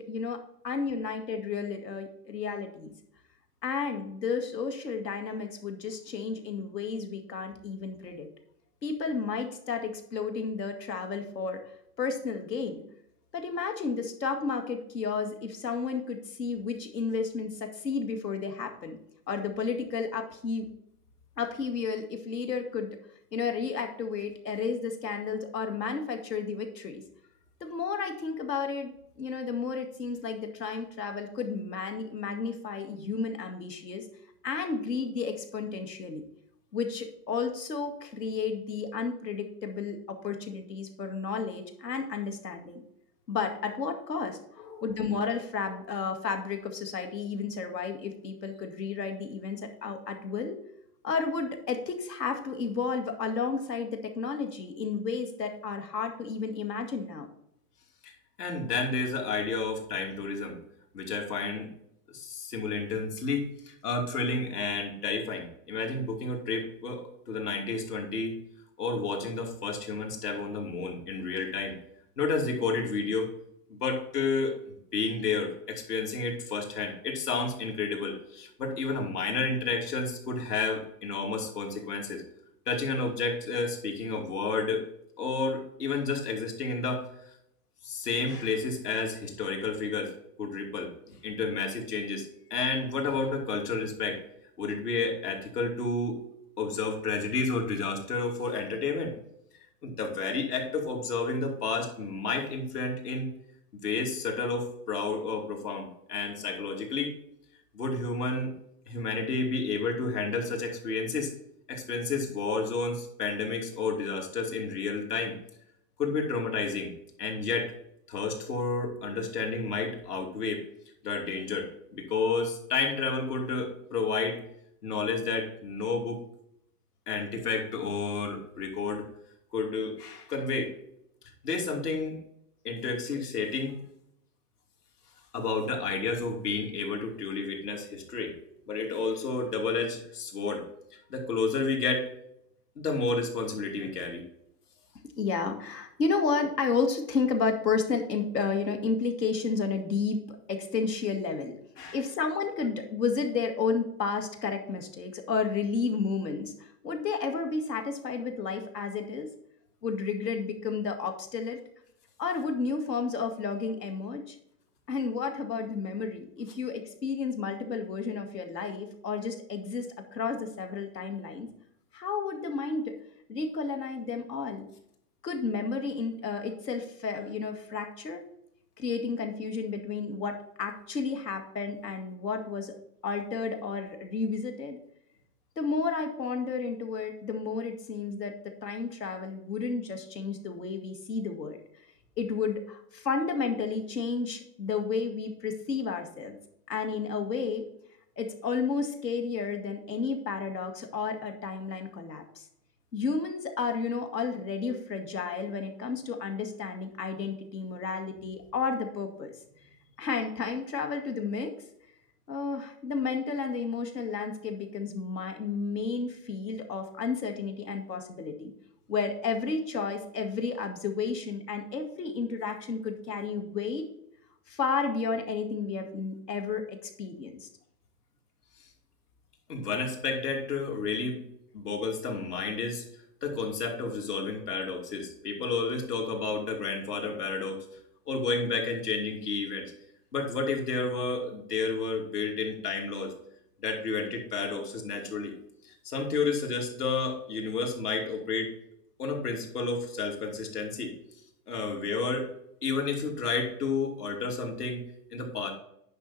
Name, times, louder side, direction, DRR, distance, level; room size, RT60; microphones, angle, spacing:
voice 1, 0.0-2.9 3.6-8.3 8.8-11.6 12.0-12.8 13.3-19.0 19.3-20.7 21.4-22.9 23.3-27.0 27.6-34.1 34.4-36.2 36.7-42.8 43.3-44.4 44.8-50.6 51.0-57.3 145.2-151.6 151.9-156.5 156.8-159.3 159.8-161.6 162.2-164.4 164.9-169.9 170.1-171.5 171.9-172.9 173.3-174.7 175.2-178.2 178.8-182.7 183.0-184.8 185.6-191.6 192.2-196.4 196.7-197.6 198.2-202.4 202.9-209.3 210.0-211.5 212.3-218.5 218.9-223.9 224.5-227.5, left 5 dB, 85° left, 5 dB, 2.1 m, -32 dB
voice 2, 58.4-60.6 60.9-61.7 62.1-68.4 68.8-71.8 72.2-73.3 73.7-82.2 82.7-84.9 85.2-87.0 87.8-90.1 90.4-94.2 94.6-96.2 96.6-99.1 99.8-103.3 103.8-107.1 107.7-108.5 108.9-111.3 111.7-115.4 116.0-116.9 117.2-117.7 118.1-120.6 121.0-124.4 124.8-126.2 127.1-129.0 129.5-130.7 131.4-132.2 132.6-133.8 135.3-138.3 138.7-140.6 141.1-142.1 142.8-144.2 151.8-152.0 229.5-231.2 231.5-232.8 233.2-237.6 238.1-239.7 240.1-243.1 243.6-245.3 245.6-248.5 249.0-250.9 251.5-252.3 252.6-254.8 255.1-255.5, left 4 dB, 70° left, 1 dB, 2.9 m, -31 dB
10.0 x 5.8 x 4.2 m, 0.74 s
hypercardioid pair, 155°, 49 cm